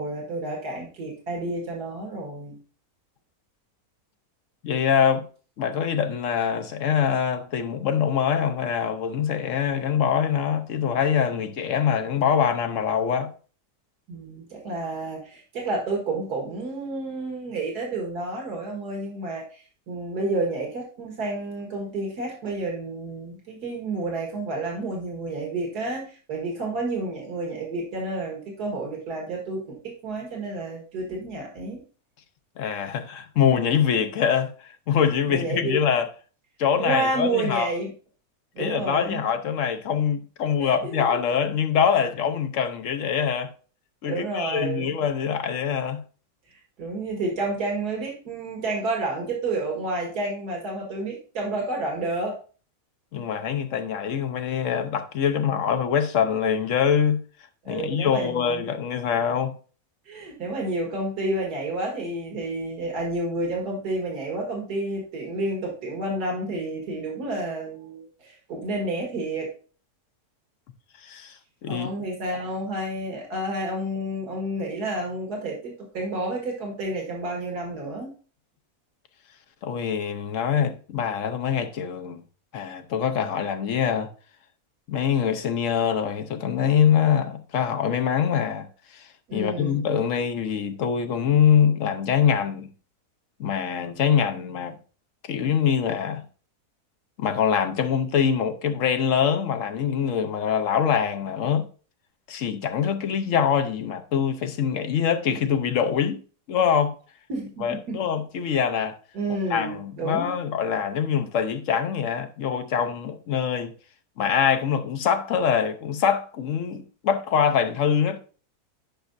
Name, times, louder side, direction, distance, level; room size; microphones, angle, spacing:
voice 1, 0.0-2.6 14.1-31.8 35.3-35.8 36.8-37.9 38.6-39.2 40.6-41.2 44.0-44.9 46.5-52.4 57.6-58.7 60.1-69.5 71.7-78.1 89.3-89.8 107.3-108.0 109.1-110.3, right 2 dB, 85° right, 2.1 m, -30 dB
voice 2, 4.6-5.3 5.6-13.3 32.6-36.1 36.6-37.7 38.6-43.5 44.0-46.0 53.1-57.2 57.7-59.5 71.0-71.9 79.6-82.2 82.5-84.1 84.9-92.7 93.4-94.8 95.3-96.2 97.2-101.6 102.3-106.2 106.5-106.9 107.6-108.9 109.5-113.7 114.2-118.2, left 8 dB, 60° left, 1.0 m, -24 dB
10.5 x 5.5 x 2.6 m
omnidirectional pair, 1.6 m